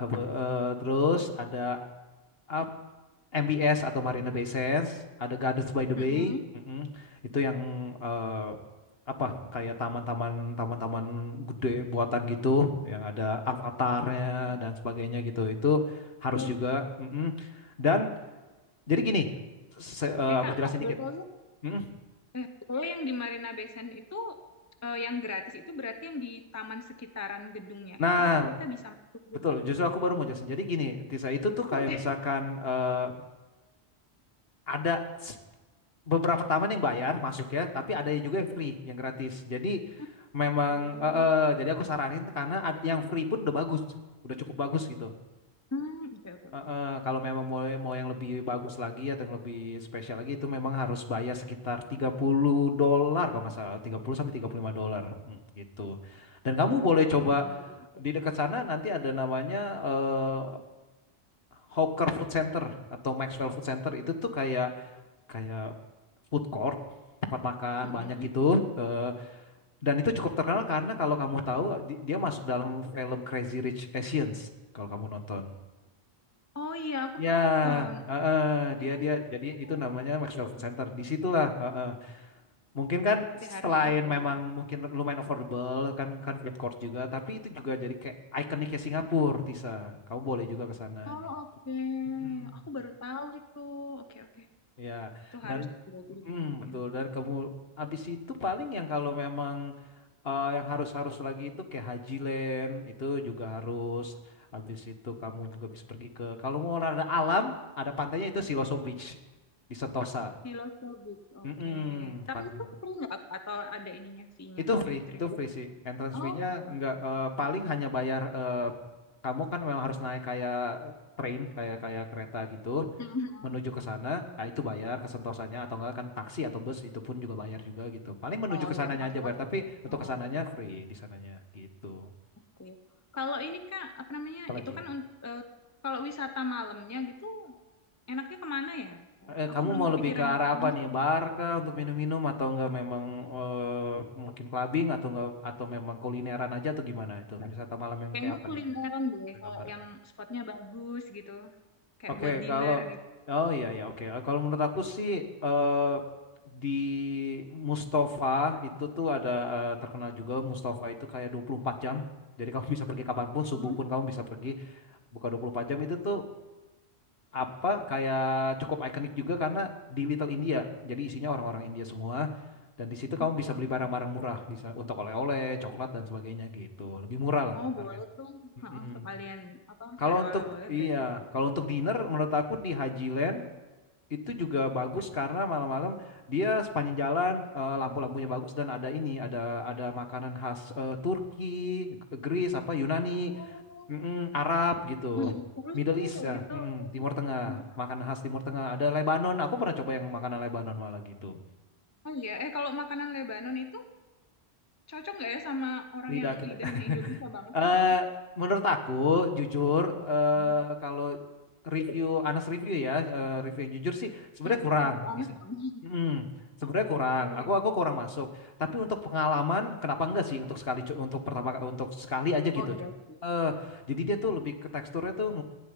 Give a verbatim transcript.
uh, terus ada uh, M B S atau Marina Bay Sands, ada Gardens by the Bay, mm-hmm. Mm-hmm. itu yang uh, apa kayak taman-taman taman-taman gede buatan gitu, yang ada avatarnya dan sebagainya gitu, itu harus mm-hmm. juga. Mm-hmm. Dan jadi gini, se- uh, aku jelasin dikit. Hmm? Oh, yang di Marina Bay Sands itu uh, yang gratis itu berarti yang di taman sekitaran gedungnya. Nah, kita bisa betul. Justru aku baru mau jelasin. Jadi gini, Tisa, itu tuh kayak okay. misalkan uh, ada beberapa taman yang bayar masuk ya, tapi ada juga yang free, yang gratis. Jadi memang, uh, uh, jadi aku saranin karena yang free pun udah bagus, udah cukup bagus gitu. Uh, uh, kalau memang mau mau yang lebih bagus lagi atau yang lebih spesial lagi itu memang harus bayar sekitar tiga puluh dolar kalau nggak salah, tiga puluh sampai tiga puluh lima dolar hmm, gitu. Dan kamu boleh coba di dekat sana nanti ada namanya uh, Hawker Food Center atau Maxwell Food Center, itu tuh kayak kayak food court, tempat makan banyak gitu. Uh, dan itu cukup terkenal karena kalau kamu tahu dia masuk dalam film Crazy Rich Asians kalau kamu nonton. Oh iya. Ya, uh, uh, dia dia jadi itu namanya Maxwell Food Center. Di situlah. Uh, uh. Mungkin kan selain memang mungkin lumayan affordable kan kan food court juga, tapi itu juga jadi kayak ikoniknya Singapura, Tisa. Kamu boleh juga ke sana. Oh oke. Okay. Hmm. Aku baru tahu itu. Oke okay, oke. Okay. Ya. Itu dan hmm, betul. Dan kamu abis itu paling yang kalau memang uh, yang harus harus lagi itu kayak Haji Land itu juga harus. Habis itu kamu juga bisa pergi ke, kalau mau ada alam, ada pantainya itu Siloso Beach di Sentosa. Siloso Beach. Okay. Mm-hmm. Tapi itu free nggak atau ada ininya fee-nya? Itu free, itu free sih. Entrance oh. fee-nya nggak uh, paling hanya bayar. Uh, kamu kan memang harus naik kayak train, kayak kayak kereta gitu, mm-hmm. menuju ke sana. Nah itu bayar ke Sentosanya, atau enggak kan taksi atau bus itu pun juga bayar juga gitu. Paling menuju oh, ke sananya aja bayar, tapi untuk ke sananya free di sananya gitu. Kalau ini Kak, apa namanya, apa itu kan uh, kalau wisata malamnya gitu, enaknya kemana ya? Eh, kamu mau lebih ke arah apa nih? Bar kah untuk minum-minum atau enggak memang uh, mungkin clubbing atau enggak, atau memang kulineran aja atau gimana itu? Wisata malam yang kayak apa? Kulineran deh, kalau yang spotnya bagus gitu. Oke, okay, kalau oh iya ya oke. Okay. Kalau menurut aku sih uh, di Mustafa itu tuh ada uh, terkenal juga. Mustafa itu kayak dua puluh empat jam. Jadi kamu bisa pergi kapanpun, subuh pun kamu bisa pergi, buka dua puluh empat jam. Itu tuh apa kayak cukup ikonik juga karena di Little India, jadi isinya orang-orang India semua, dan di situ kamu bisa beli barang-barang murah, bisa untuk oleh-oleh, coklat dan sebagainya gitu, lebih murah lah. Oh boleh tuh, hmm. kalian apa? Kalau untuk iya, kalau untuk dinner menurut aku di Haji Land itu juga bagus karena malam-malam dia sepanjang jalan uh, lampu-lampunya bagus dan ada ini ada ada makanan khas uh, Turki, Greece, apa Yunani, mm-mm, Arab gitu, Middle East ya, mm, Timur Tengah, makanan khas Timur Tengah. Ada Lebanon, aku pernah coba yang makanan Lebanon malah gitu. Oh iya, eh kalau makanan Lebanon itu cocok nggak ya sama orang lidah yang lidah di Indonesia banget? uh, menurut aku jujur uh, kalau review, Anas review ya, uh, review yang jujur sih sebenarnya kurang. Hmm, sebenarnya kurang. Aku aku kurang masuk. Tapi untuk pengalaman, kenapa enggak sih untuk sekali untuk pertama untuk sekali aja gitu. Oh, iya. uh, jadi dia tuh lebih ke teksturnya tuh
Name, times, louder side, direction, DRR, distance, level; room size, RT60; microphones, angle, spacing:
voice 1, 0.0-1.8 2.5-2.7 3.3-6.3 6.7-8.6 9.1-18.1 18.9-19.3 19.8-20.8 21.6-21.9 28.0-28.5 29.4-33.1 34.7-35.4 36.1-39.8 40.3-43.8 44.2-45.1 46.5-57.7 57.9-60.6 61.7-62.8 63.0-64.9 65.3-65.7 66.3-66.8 67.4-69.4 69.8-74.5 74.7-75.5 77.2-82.3 82.7-83.3 83.6-91.2 92.2-92.5 94.8-95.7 96.3-97.5 97.8-99.7 100.2-104.1 104.5-109.2 109.7-110.3 111.4-112.5 114.6-118.7 119.2-120.9 121.2-122.9 123.4-129.6 129.9-132.1 134.5-134.8 139.3-148.3 152.2-152.8 153.3-156.0 156.5-162.1 162.4-164.8 165.2-166.2 167.3-172.3 172.8-177.6 178.7-179.1 180.0-183.4 184.1-193.5 193.9-195.3 195.7-201.4 206.1-206.4 206.6-207.2 207.5-211.2 211.6-215.1 215.8-216.3 216.6-222.8 223.2-225.4, left 4 dB, 60° left, 6 dB, 1.7 m, -30 dB
voice 2, 6.0-6.4 16.3-16.6 20.3-21.2 22.3-24.4 24.8-28.9 29.3-29.4 31.7-32.0 40.7-41.3 45.7-46.5 57.2-57.6 57.9-58.0 67.8-68.3 76.5-78.0 78.8-79.3 79.6-79.8 80.5-80.6 80.9-81.0 83.4-84.2 91.1-94.5 95.3-96.8 110.4-112.5 112.8-115.0 116.1-116.8 123.0-123.6 128.5-129.3 129.9-130.2 130.5-130.6 132.6-132.8 133.1-135.4 135.8-137.6 138.1-141.0 148.1-151.5 152.0-153.0 163.5-163.8 173.4-173.9 177.5-181.1 193.3-193.9 195.2-197.1 197.5-197.6 202.0-203.9 204.9-207.5 214.4-215.8 216.6-216.7 217.2-217.6 222.6-223.2, left 3 dB, 15° left, 8 dB, 0.8 m, -38 dB
16.5 x 8.7 x 9.8 m, 1.1 s
omnidirectional pair, 1.1 m